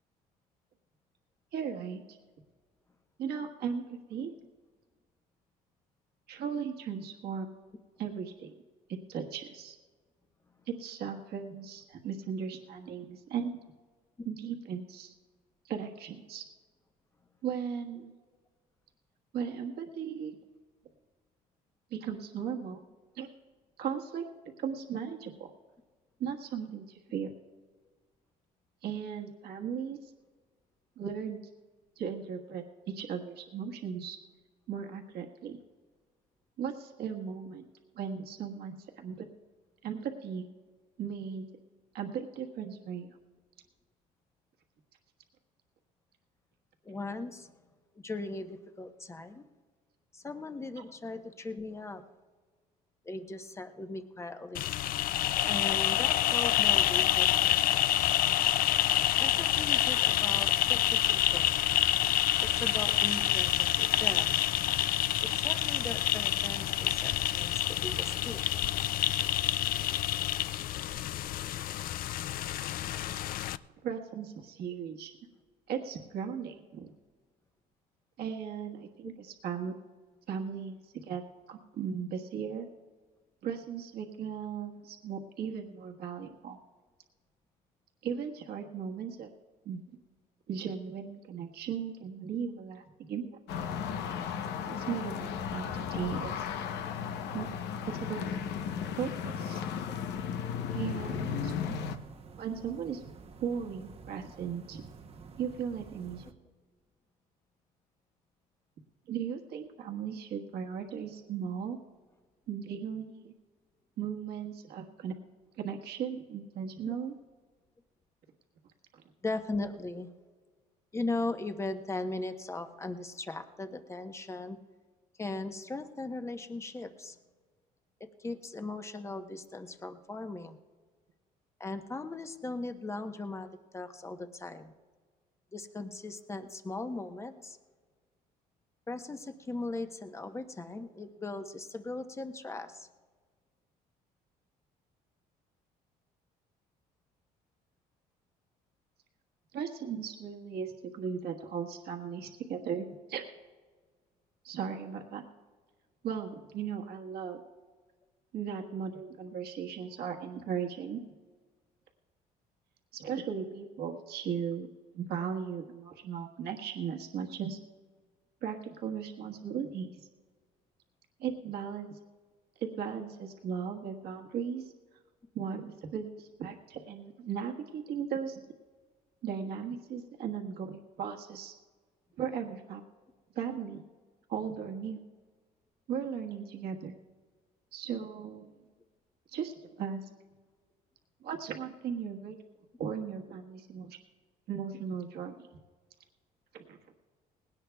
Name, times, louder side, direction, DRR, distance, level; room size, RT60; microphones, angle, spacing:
voice 1, 1.5-2.2 3.2-4.3 6.3-7.5 8.0-8.5 8.9-9.8 10.7-13.6 14.2-15.1 15.6-16.4 17.4-18.1 19.3-20.4 21.9-22.8 23.1-23.3 23.8-24.2 24.6-25.5 26.2-27.3 28.8-30.1 31.0-31.4 32.0-34.2 34.7-35.6 36.6-37.6 37.9-39.3 39.8-40.5 41.0-41.5 41.9-43.1 73.8-75.2 75.7-76.9 78.2-79.7 80.3-81.2 81.5-82.7 83.4-86.6 88.0-89.3 89.6-89.8 90.5-93.2 94.7-96.5 97.3-97.5 97.8-98.2 98.9-99.6 100.7-101.5 102.4-103.0 103.4-104.8 105.4-106.2 109.1-111.8 112.5-113.3 114.0-115.1 115.6-117.2 118.9-119.0 149.5-153.2 154.4-155.2 156.0-157.4 158.3-161.0 162.9-164.7 164.9-167.6 168.4-170.1 171.2-171.9 172.6-174.7 175.3-178.4 179.2-181.5 182.2-182.8 183.3-183.8 184.3-185.0 185.9-187.0 187.7-188.6 189.3-189.5 189.8-190.1 191.2-192.4 192.8-194.0 194.5-195.5 196.5-196.8, right 7 dB, 70° right, 1 dB, 1.4 m, -37 dB
voice 2, 46.8-47.6 47.9-49.5 50.1-52.1 53.0-54.7 55.4-58.1 59.2-61.5 62.4-64.4 65.2-68.4 95.9-96.0 99.9-100.0 101.7-101.8 116.9-117.0 119.2-120.1 120.9-124.6 125.2-127.2 128.2-130.6 131.6-134.7 135.5-137.6 138.9-142.9, left 2 dB, 15° left, 7 dB, 0.9 m, -39 dB
sound 1, 54.5-73.6, left 12 dB, 60° left, 0.4 m, -28 dB
sound 2, 93.5-102.0, left 7 dB, 85° left, 0.9 m, -35 dB
sound 3, 101.0-106.3, right 5 dB, 35° right, 0.9 m, -50 dB
20.0 x 17.5 x 2.3 m, 1.5 s
cardioid pair, 110°, 17 cm